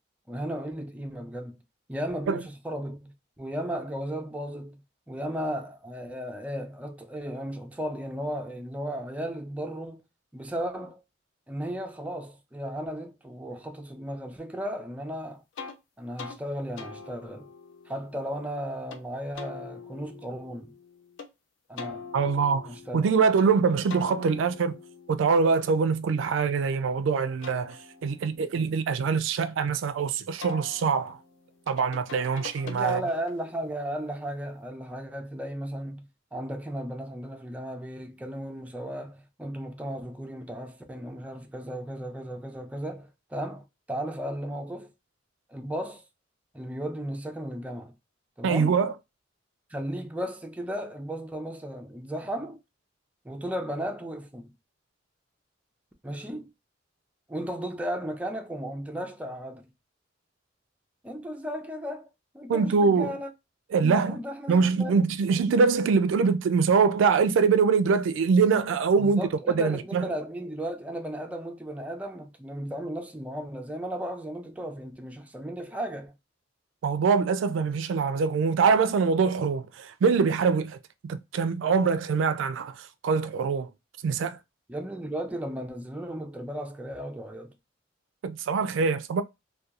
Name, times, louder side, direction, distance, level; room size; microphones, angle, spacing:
voice 1, 0.3-1.6 1.9-4.8 5.1-10.0 10.3-11.0 11.5-15.4 16.0-17.5 17.9-20.7 21.7-22.1 22.7-23.0 28.5-28.7 32.6-44.9 45.5-46.0 46.5-47.9 48.4-48.8 49.7-52.6 53.2-54.5 56.0-56.5 57.3-59.7 61.0-62.1 62.3-63.3 63.8-65.0 69.0-76.1 84.7-87.5, right 1 dB, 10° right, 0.4 m, -35 dB
sound 1, 15.6-15.8 16.2-16.4 16.8-19.0 19.3-21.3 21.8-23.5 23.9-26.8 27.2-29.9 30.4-33.4, left 4 dB, 70° left, 0.4 m, -45 dB
voice 2, 22.1-24.8 25.1-27.8 28.0-31.2 31.7-33.0 48.4-48.9 62.5-63.1 63.7-64.2 64.5-69.2 69.5-70.1 76.8-80.8 81.0-83.7 84.0-84.4 88.2-89.2, right 5 dB, 80° right, 0.3 m, -24 dB
2.8 x 2.2 x 2.3 m
head